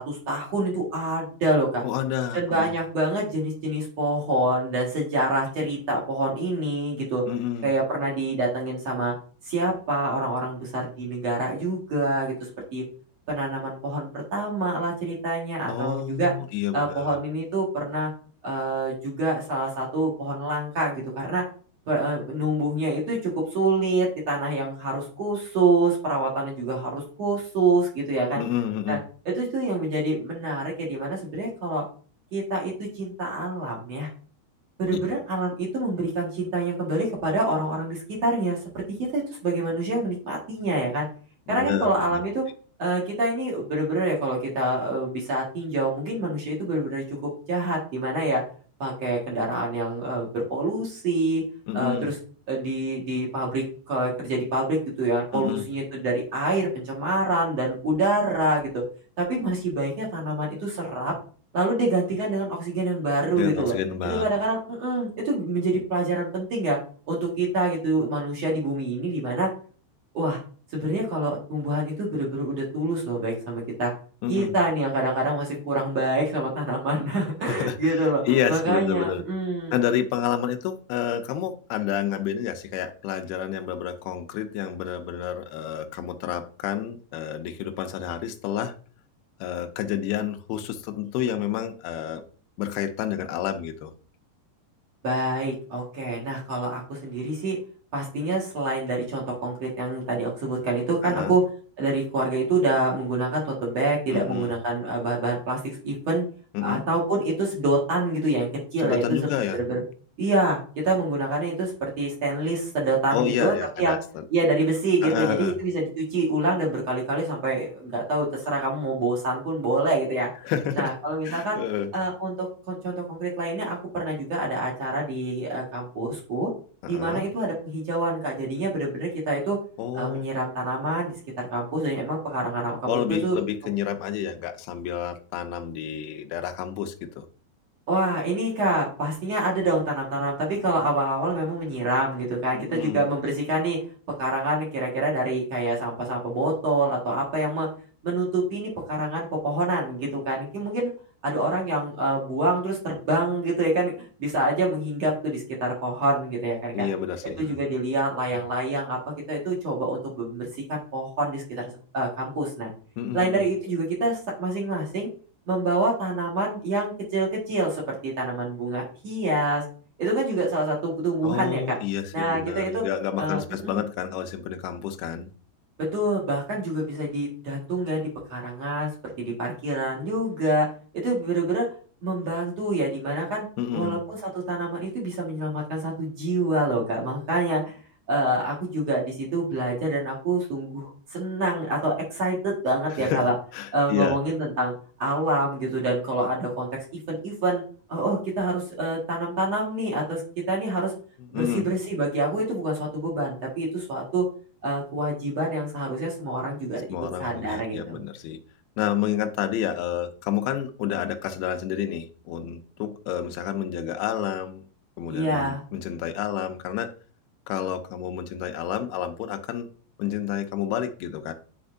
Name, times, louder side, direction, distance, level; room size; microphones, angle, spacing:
voice 1, 0.0-1.8 2.3-7.2 7.6-9.1 9.4-12.8 13.3-16.3 16.7-18.1 18.4-21.4 21.9-28.4 28.9-29.0 29.4-31.9 32.3-34.1 34.8-38.8 39.1-41.1 41.5-42.4 42.8-48.4 48.8-51.4 51.7-52.1 52.5-58.8 59.2-61.1 61.5-63.7 64.0-66.8 67.1-69.5 70.1-70.4 70.7-73.9 74.3-79.7 95.0-97.6 97.9-101.4 101.8-106.2 106.6-109.2 109.5-109.8 110.2-114.0 114.3-120.3 120.8-121.6 121.9-126.5 126.9-129.6 129.9-133.4 137.9-143.8 144.2-147.7 148.0-150.9 151.2-156.9 157.4-159.0 159.3-161.6 161.9-162.7 163.1-165.1 165.5-169.6 170.0-171.8 172.1-172.8 173.2-173.8 175.8-178.9 179.2-181.7 182.0-183.5 183.7-187.7 188.1-193.3 193.7-194.7 195.0-196.7 197.1-197.6 197.9-200.2 200.5-200.9 201.3-204.2 204.6-206.9 207.2-208.0 215.1-215.6, right 2 dB, 50° right, 2.1 m, -26 dB
voice 2, 1.8-2.7 7.3-7.7 15.7-17.2 28.4-29.0 34.9-35.0 41.5-42.2 51.7-52.1 55.3-55.6 63.4-64.3 74.2-74.5 77.5-79.2 79.7-88.8 89.4-92.2 92.6-93.9 101.0-101.4 104.1-104.5 106.5-106.9 108.8-109.6 113.1-114.0 115.0-115.6 120.4-120.9 121.3-121.9 126.8-127.3 129.8-130.3 132.9-137.3 142.5-143.0 156.7-157.6 163.0-163.4 171.2-175.3 183.6-184.0 193.0-193.3 193.5-194.2 201.2-201.6 206.9-208.4 208.8-214.7 215.0-216.9 217.5-219.7 220.0-221.3, left 10 dB, 80° left, 2.3 m, -29 dB
9.9 x 4.2 x 2.6 m
omnidirectional pair, 5.0 m